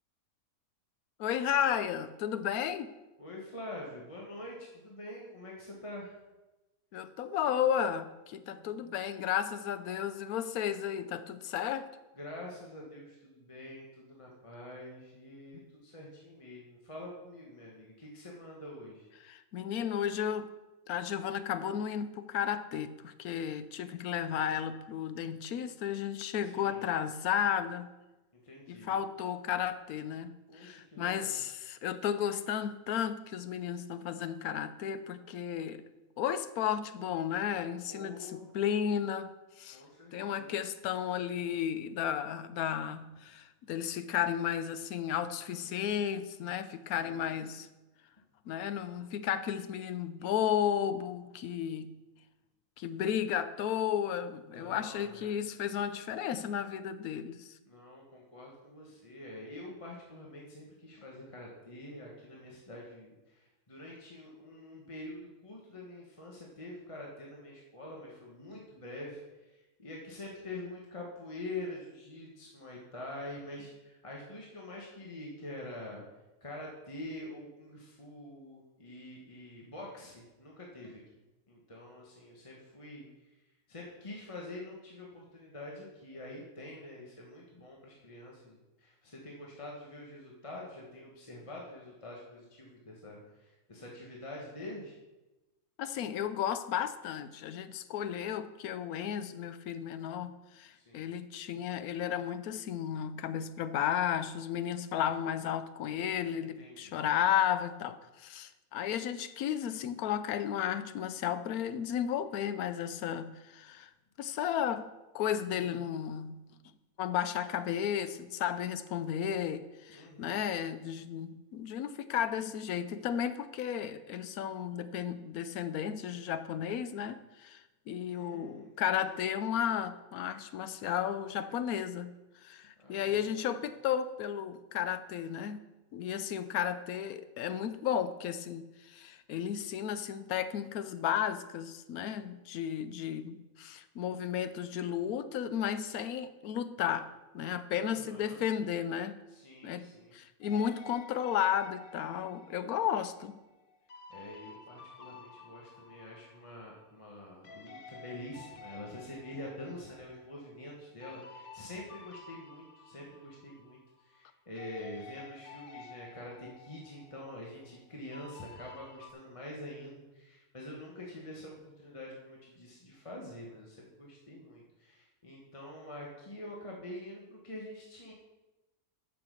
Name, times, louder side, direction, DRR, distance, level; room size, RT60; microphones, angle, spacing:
voice 1, 1.2-2.9 6.9-11.9 19.2-20.5 20.9-27.9 28.7-35.8 36.2-39.8 40.1-47.7 48.5-52.0 52.8-57.5 95.8-113.9 114.2-114.9 115.1-116.4 117.0-132.1 132.4-135.6 135.9-147.1 147.3-149.2 149.6-153.4, left 9 dB, 80° left, 12 dB, 1.1 m, -33 dB
voice 2, 3.2-6.2 8.4-8.9 12.1-19.1 26.4-26.8 28.3-28.9 30.5-31.4 37.9-38.5 39.7-40.5 46.9-47.6 54.5-55.4 57.6-76.0 76.4-81.0 81.5-83.1 83.7-95.0 100.7-101.1 106.4-107.0 119.9-120.6 128.1-129.2 132.8-133.3 147.7-148.5 149.3-150.2 154.1-178.1, left 1 dB, 25° left, -3 dB, 1.3 m, -46 dB
sound 1, 150.4-157.2 157.4-164.3 164.6-169.1, left 4 dB, 45° left, 0.8 m, -52 dB
8.8 x 6.0 x 6.2 m, 1.1 s
omnidirectional pair, 1.5 m